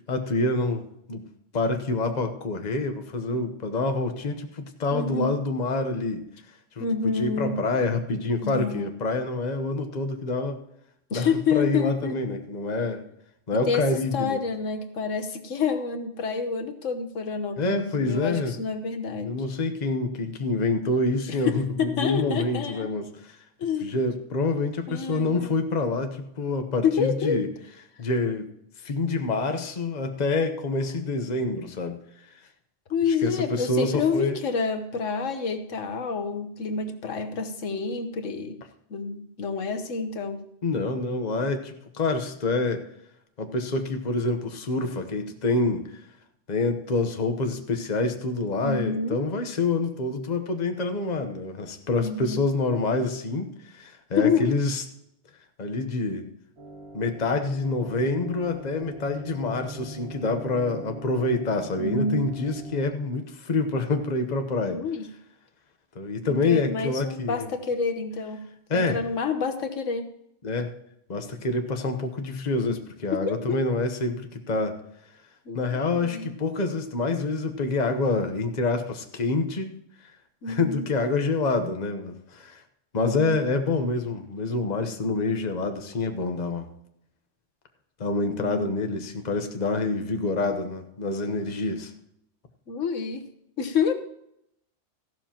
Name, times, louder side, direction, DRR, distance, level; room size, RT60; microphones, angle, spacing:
voice 1, 0.1-1.3 1.5-6.3 6.7-10.6 11.1-13.0 13.5-14.4 17.6-18.5 19.2-23.4 23.8-27.5 28.0-28.5 28.8-32.3 33.1-34.3 40.6-42.9 43.4-46.0 46.5-54.8 55.6-56.2 56.9-64.8 65.9-67.5 68.7-69.0 70.4-70.7 71.1-74.8 75.5-79.7 80.0-80.1 80.5-82.6 82.9-86.7 88.0-91.9, left 3 dB, 35° left, 6 dB, 1.1 m, -27 dB
voice 2, 4.9-5.3 6.8-7.6 8.4-8.9 11.1-12.1 13.6-13.9 14.1-19.4 21.3-22.9 23.6-23.9 24.9-25.5 26.8-27.4 32.9-38.6 38.9-40.4 48.6-49.2 52.0-52.4 54.2-54.5 61.8-62.3 64.7-65.1 66.3-68.4 68.7-70.0 73.1-73.6 75.5-76.3 80.4-80.9 83.0-83.4 88.2-88.7 92.7-93.3 93.6-93.9, left 5 dB, 85° left, 6 dB, 1.4 m, -28 dB
sound 1, 56.6-62.8, right 3 dB, 60° right, 2.5 m, -42 dB
14.5 x 12.0 x 2.9 m, 0.77 s
omnidirectional pair, 1.3 m